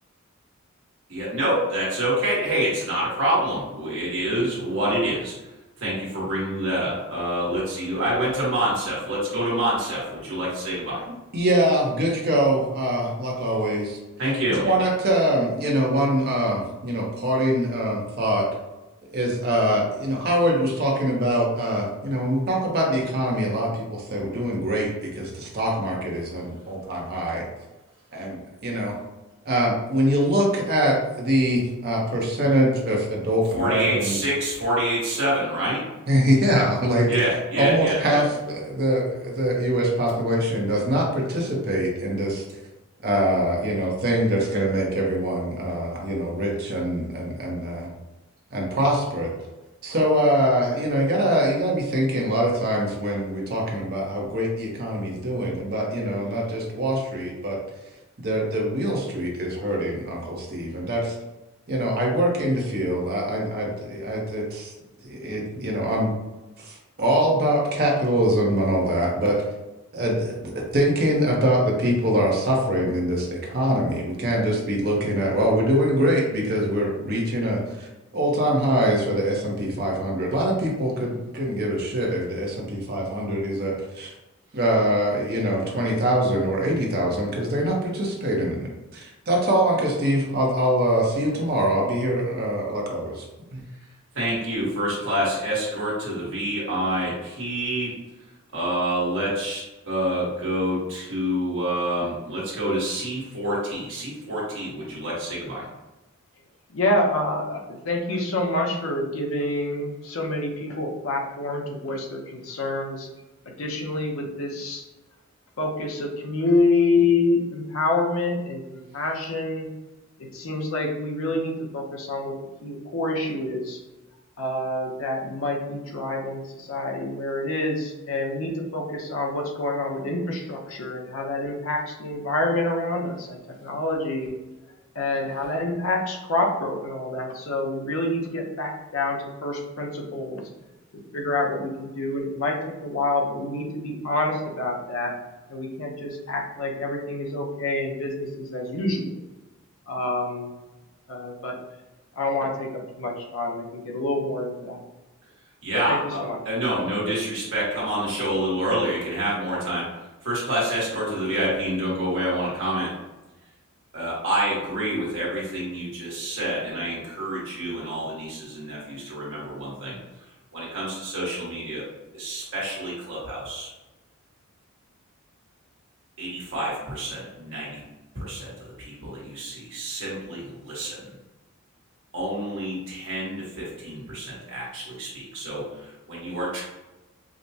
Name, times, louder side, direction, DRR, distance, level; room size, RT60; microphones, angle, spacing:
voice 1, 1.1-5.3 5.8-11.0 14.2-14.7 33.5-35.8 37.1-38.2 94.1-97.9 98.5-105.6 155.6-159.9 160.2-162.9 163.9-170.0 170.5-171.8 172.1-173.7 176.2-177.8 178.1-181.0 182.1-185.6 186.1-186.6, right 1 dB, 65° right, -6 dB, 1.4 m, -27 dB
voice 2, 11.3-14.0 14.5-18.5 19.1-27.4 28.1-28.9 29.4-34.2 36.1-37.1 37.5-42.4 43.0-47.9 48.5-49.3 49.8-57.6 58.2-61.1 61.7-64.7 65.0-66.1 66.6-69.4 69.9-77.9 78.1-84.1 84.5-88.7 88.9-93.6, right 1 dB, 50° right, -2 dB, 0.9 m, -23 dB
voice 3, 106.7-113.1 113.4-114.8 115.6-119.7 120.2-122.4 122.6-123.8 124.4-134.3 134.9-140.5 141.1-145.1 145.5-149.2 149.9-150.5 151.1-151.6 152.2-154.8 155.7-156.4, left 2 dB, 75° left, 1 dB, 0.7 m, -27 dB
4.9 x 2.2 x 2.7 m, 1.1 s
head